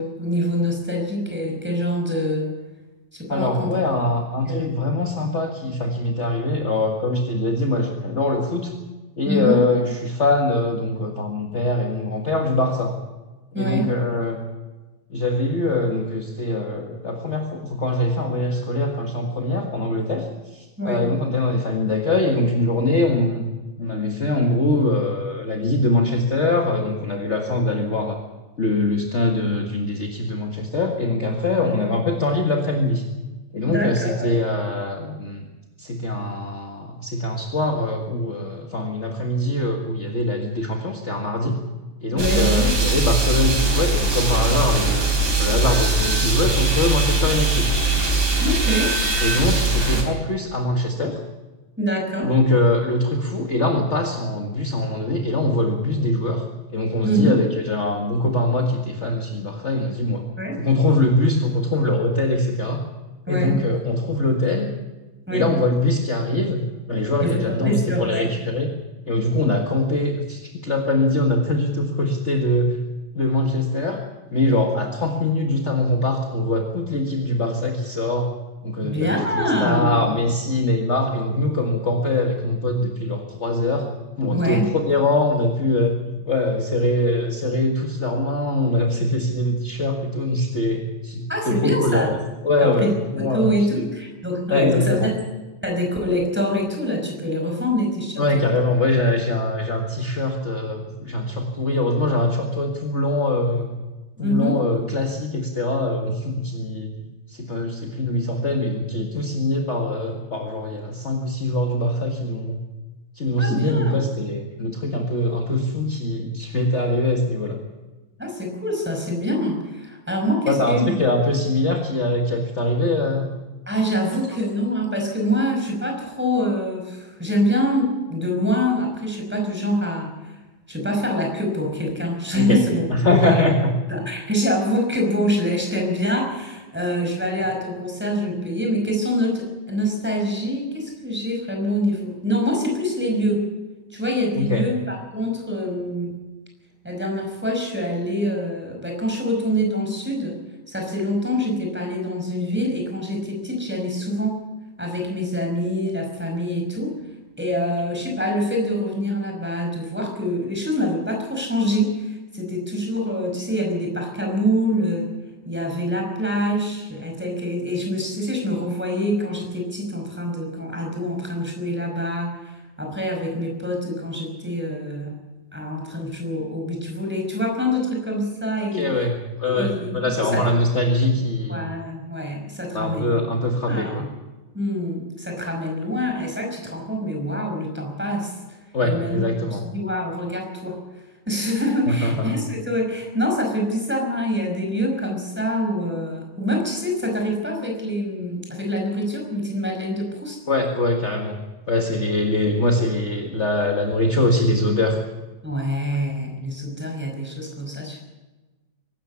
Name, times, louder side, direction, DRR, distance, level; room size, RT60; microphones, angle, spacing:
voice 1, 0.0-2.5 3.1-3.7 4.4-4.8 9.2-9.7 13.5-13.9 20.8-21.0 31.6-31.8 33.6-34.3 42.1-42.7 48.4-49.0 51.8-52.3 57.0-57.4 60.4-60.6 63.3-63.6 65.3-65.5 67.2-68.3 78.8-80.1 84.3-84.6 91.3-92.1 92.6-95.2 95.6-98.2 104.2-104.6 113.4-114.0 118.2-121.0 123.7-130.1 130.7-132.8 133.2-133.5 133.9-143.4 143.9-146.2 146.8-150.4 150.7-154.4 154.8-156.9 157.4-161.9 162.3-165.1 165.5-172.4 172.8-175.1 175.5-178.9 179.4-180.5 181.5-183.2 183.7-184.1 184.5-188.3 188.8-189.2 189.6-190.8 191.3-200.4 205.4-208.0, equal, 5° right, 1 dB, 5.4 m, -25 dB
voice 2, 3.3-8.7 9.2-12.9 13.5-14.4 15.1-20.3 20.5-23.4 23.8-28.2 28.6-33.0 33.5-35.5 35.8-41.6 42.0-45.0 45.4-47.7 49.2-51.2 52.2-56.4 56.7-60.2 60.6-62.8 63.3-64.7 65.3-66.6 66.9-68.7 69.1-72.8 73.1-74.0 74.3-78.3 78.6-83.9 84.2-86.0 86.3-92.2 92.4-93.8 94.5-95.1 98.2-103.7 104.2-106.9 107.3-112.6 113.2-117.6 120.5-123.3 132.4-132.6 132.9-133.7 144.4-144.6 178.7-181.7 182.7-184.0 188.7-189.6 191.9-192.3 200.5-201.4 201.7-205.0, left 2 dB, 35° left, 2 dB, 2.0 m, -22 dB
sound 1, 42.2-50.0, right 2 dB, 90° right, 5.5 m, -21 dB
23.5 x 13.5 x 8.5 m, 1.2 s
omnidirectional pair, 2.1 m